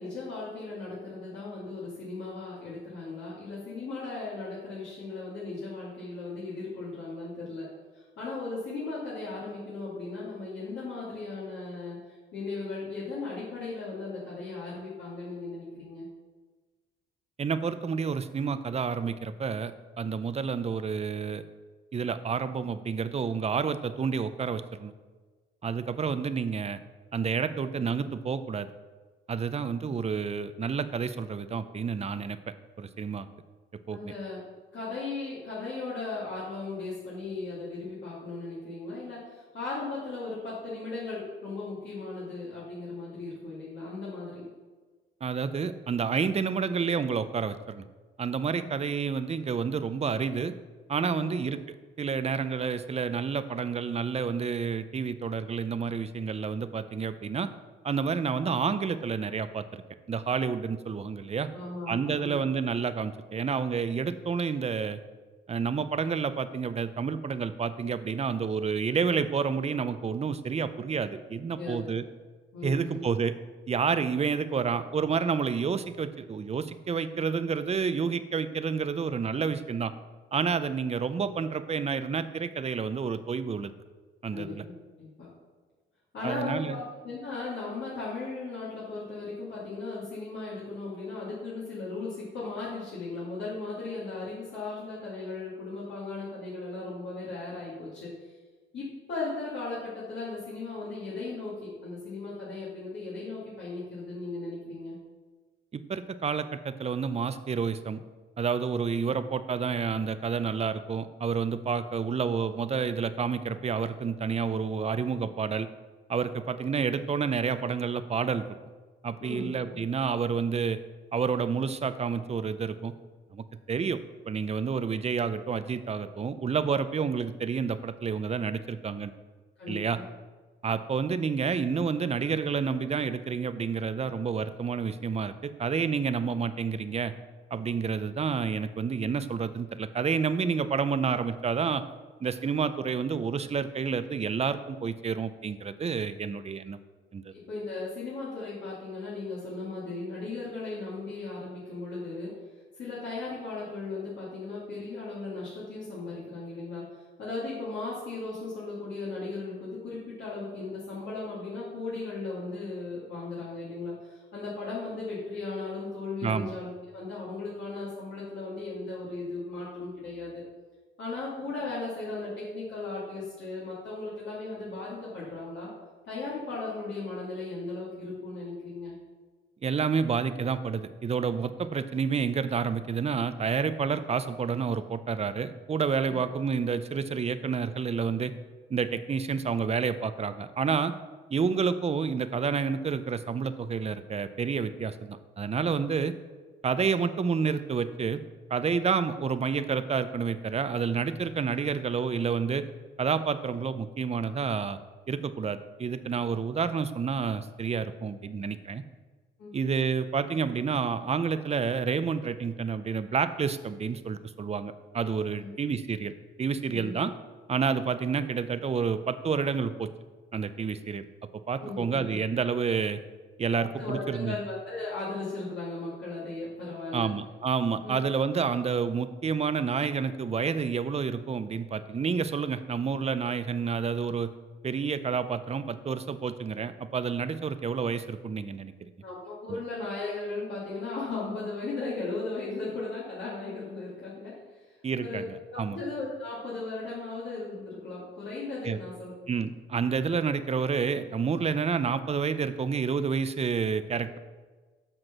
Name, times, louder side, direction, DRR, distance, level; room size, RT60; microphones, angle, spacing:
voice 1, 0.0-7.7 7.9-16.1 33.9-34.4 34.7-44.5 48.6-48.8 51.1-51.4 61.5-62.4 71.5-71.9 72.5-73.0 84.3-84.5 85.0-85.3 86.1-98.3 98.7-105.0 119.2-119.8 129.6-130.1 147.3-152.3 152.8-170.4 171.0-175.7 176.1-178.9 186.0-186.2 209.4-209.6 215.3-215.5 216.7-216.9 221.6-222.2 223.8-227.1 227.8-228.0 239.0-244.7 245.0-245.2 245.7-249.1, left 3 dB, 65° left, -8 dB, 2.5 m, -37 dB
voice 2, 17.4-19.7 20.0-21.4 21.9-24.9 25.6-26.8 27.1-28.7 29.3-32.4 32.8-33.3 33.9-34.1 45.2-47.9 48.2-50.5 50.9-57.5 57.8-59.8 60.1-61.5 61.9-65.0 65.5-72.0 72.6-73.3 73.7-79.9 80.3-83.7 84.2-84.6 86.2-86.8 105.7-108.0 108.4-115.7 116.1-118.6 119.0-120.8 121.1-122.9 123.3-124.0 124.3-129.1 129.7-130.0 130.6-137.1 137.5-141.8 142.2-146.8 147.1-147.2 166.2-166.5 179.6-188.3 188.7-190.9 191.3-196.1 196.6-198.2 198.5-202.6 203.0-204.8 205.1-208.8 209.5-216.1 216.4-217.1 217.5-219.9 220.3-221.1 221.5-223.0 223.4-224.3 226.9-234.3 234.6-238.9 239.5-239.6 244.8-245.8 248.6-248.8 249.3-254.2, right 6 dB, 30° right, 12 dB, 0.6 m, -29 dB
7.8 x 6.0 x 6.0 m, 1.4 s
cardioid pair, 90°, 20 cm